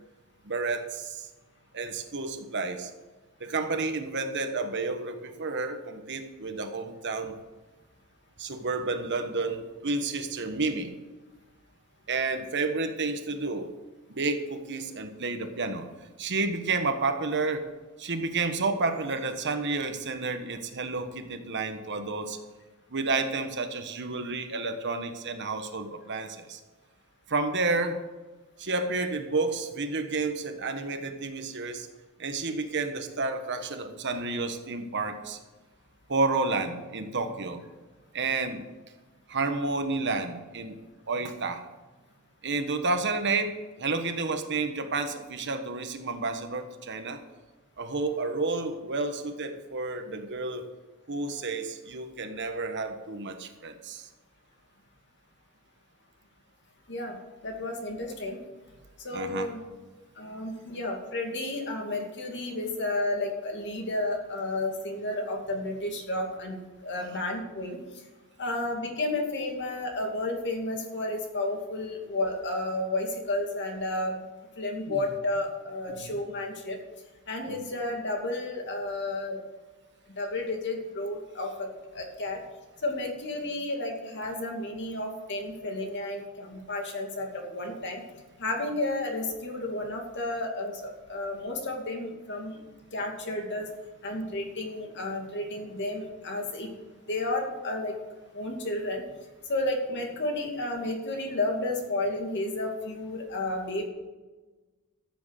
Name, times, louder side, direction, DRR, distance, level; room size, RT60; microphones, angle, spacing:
voice 1, 0.4-1.3 1.7-2.9 3.4-7.3 8.4-10.9 12.1-13.7 14.1-17.7 18.0-22.4 22.9-26.6 27.3-28.1 28.6-31.9 32.2-35.4 36.1-37.6 38.1-38.6 39.3-40.8 41.1-41.6 42.4-47.2 47.8-50.7 51.1-54.1 59.1-59.5 74.9-75.0 75.9-76.1 77.5-77.6, right 3 dB, 55° right, 7 dB, 1.3 m, -30 dB
voice 2, 56.9-57.2 57.4-58.4 59.0-59.6 60.2-67.8 68.4-74.2 74.6-76.8 77.3-79.4 80.2-82.4 82.8-88.0 88.4-92.6 92.9-93.7 94.0-96.7 97.1-98.0 98.3-99.0 99.5-103.9, left 2 dB, 55° left, 2 dB, 2.5 m, -32 dB
14.0 x 7.7 x 6.6 m, 1.2 s
head